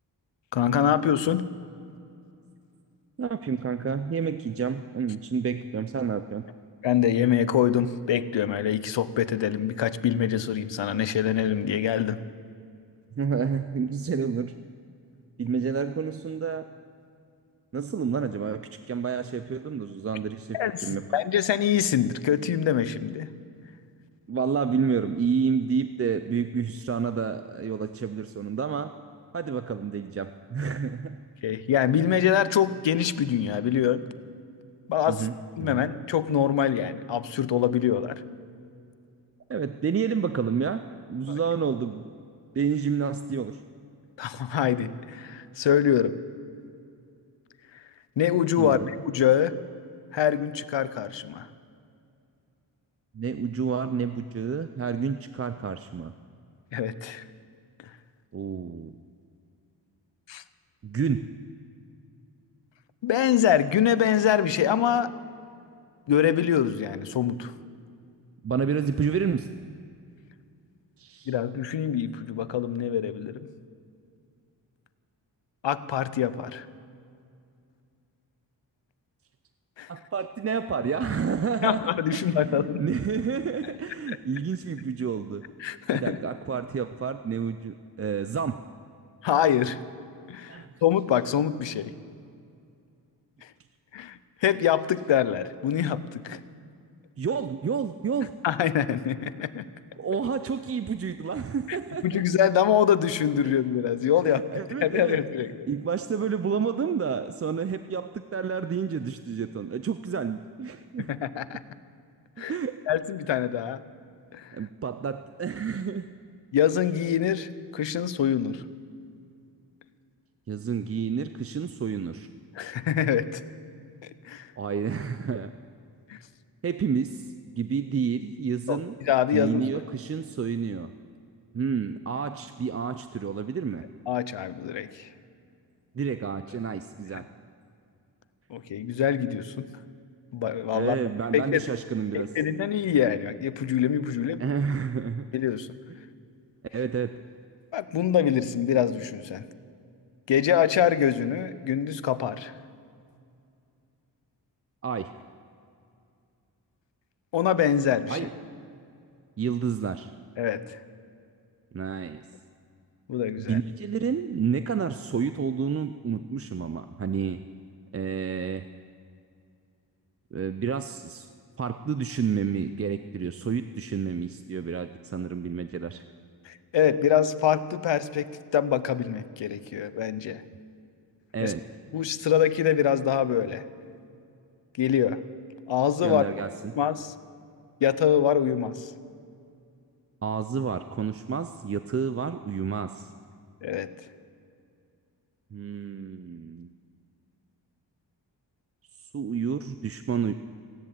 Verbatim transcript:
Kanka ne yapıyorsun? Ne yapayım kanka? Yemek yiyeceğim. Onun için bekliyorum. Sen ne yapıyorsun? Ben de yemeğe koydum. Bekliyorum öyle iki sohbet edelim. Birkaç bilmece sorayım sana neşelenelim diye geldim. Güzel olur. Bilmeceler konusunda nasılım lan acaba? Küçükken bayağı şey yapıyordum da uzun zamandır hiç fikrim Evet, yok. bence sen iyisindir. Kötüyüm deme şimdi. Vallahi bilmiyorum. İyiyim deyip de büyük bir hüsrana da yol açabilir sonunda ama hadi bakalım diyeceğim. Şey, yani bilmeceler çok geniş bir dünya biliyor. Hı Bazı hı. bilmemen çok normal yani. Absürt olabiliyorlar. Evet deneyelim bakalım ya. Uzun zaman oldu. Beyin jimnastiği olur. Tamam haydi. Söylüyorum. Ne ucu var ne Dinliyorum. bucağı her gün çıkar karşıma. Ne ucu var ne bucağı her gün çıkar karşıma. Evet. Oo. Gün. Benzer, güne benzer bir şey ama görebiliyoruz yani somut. Bana biraz ipucu verir misin? Biraz düşüneyim bir ipucu bakalım ne verebilirim. AK Parti yapar. AK Parti ne yapar ya? Yapar düşün bakalım. Ne? İlginç bir ipucu oldu. Bir dakika AK Parti yapar ne ucu? Ee, zam. Hayır. Somut bak somut bir şey. Hep yaptık derler. Bunu yaptık. Yol, yol, yol. Aynen. Oha çok iyi ipucuydu lan. İpucu güzeldi ama o da düşündürüyor biraz. Yol yaptık Evet derler ya evet. sürekli. İlk başta böyle bulamadım da sonra hep yaptık derler deyince düştü jeton. E, çok güzel. Gelsin bir tane daha. Patlat. Yazın giyinir, kışın soyunur. Yazın giyinir, kışın soyunur. Evet. Ay. Hepimiz gibi değil. Yazın Yok, bir daha bir yazın giyiniyor, soyunur. kışın soyunuyor. Hmm, ağaç bir ağaç türü olabilir mi? Ağaç abi direkt. Direkt ağaç. Nice, güzel. Okey güzel gidiyorsun. Ba- Vallahi Ee, ben ben de bekle, şaşkınım biraz. beklediğinden iyi yani. Bak, ipucuyla mı ipucuyla biliyorsun. Evet evet. Bak bunu da bilirsin biraz düşün sen. Gece açar gözünü, gündüz kapar. Ay. Ona benzer bir şey. Ay. Yıldızlar. Evet. Nice. Bu da güzel. Bilmecelerin ne kadar soyut olduğunu unutmuşum ama hani ee, e, biraz farklı düşünmemi gerektiriyor. Soyut düşünmemi istiyor birazcık sanırım bilmeceler. Evet biraz farklı perspektiften bakabilmek gerekiyor bence. Mesela Evet. bu sıradaki de biraz daha böyle. Geliyor. Ağzı var Gönder gelsin. konuşmaz, yatağı var uyumaz. Ağzı var konuşmaz, yatığı var uyumaz. Evet. Hmm. Su uyur, düşman uy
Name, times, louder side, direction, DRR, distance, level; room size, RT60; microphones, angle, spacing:
voice 1, 0.5-1.5 6.8-12.2 20.5-23.3 31.4-34.0 34.9-35.2 35.6-38.1 41.3-41.4 44.2-46.2 48.2-49.5 50.1-51.5 56.7-57.2 60.3-60.4 63.0-65.1 66.1-67.5 71.3-73.4 75.6-76.7 79.8-79.9 81.6-82.8 85.6-86.2 89.2-89.8 90.3-90.5 90.8-91.9 93.9-96.4 98.4-99.6 101.7-101.8 102.0-104.4 104.8-105.7 111.1-111.6 112.4-112.5 112.9-113.8 114.3-114.5 116.5-118.6 122.6-123.4 124.0-124.5 126.1-126.2 128.7-128.8 129.1-129.6 134.1-134.9 138.5-139.7 140.3-141.0 141.3-141.6 142.1-144.4 145.3-145.7 147.7-149.4 150.3-152.5 157.3-158.2 160.4-160.8 163.1-163.6 176.5-180.4 181.4-181.5 181.9-183.6 184.8-185.2 185.7-186.2 186.8-187.1 187.8-188.9 193.6-193.9, left 9 dB, 80° left, 15 dB, 0.7 m, -24 dB
voice 2, 3.2-6.4 13.2-14.5 15.4-16.7 17.7-21.1 24.3-28.9 29.3-31.2 35.1-35.3 35.6-35.8 39.5-40.8 41.1-42.0 42.5-43.6 48.6-48.9 53.1-56.1 58.3-58.9 60.8-61.3 68.4-69.5 71.0-71.4 79.9-81.8 82.1-85.4 85.9-88.6 90.5-90.8 97.2-98.3 100.0-102.2 103.4-103.5 104.3-105.2 105.7-111.1 112.4-112.8 114.5-116.1 120.5-122.3 124.6-125.5 126.6-128.9 129.3-130.9 131.5-133.8 135.9-137.2 140.7-142.3 144.4-145.3 146.7-147.2 154.8-155.1 158.1-158.3 159.4-160.1 161.7-162.2 163.4-167.4 167.9-168.7 170.3-171.3 171.6-176.0 181.3-181.6 186.0-186.5 190.2-193.1 195.5-196.7 199.1-200.3, right 6 dB, 35° right, 10 dB, 0.5 m, -29 dB
15.5 x 10.5 x 8.2 m, 2.4 s
wide cardioid pair, 70°, 43 cm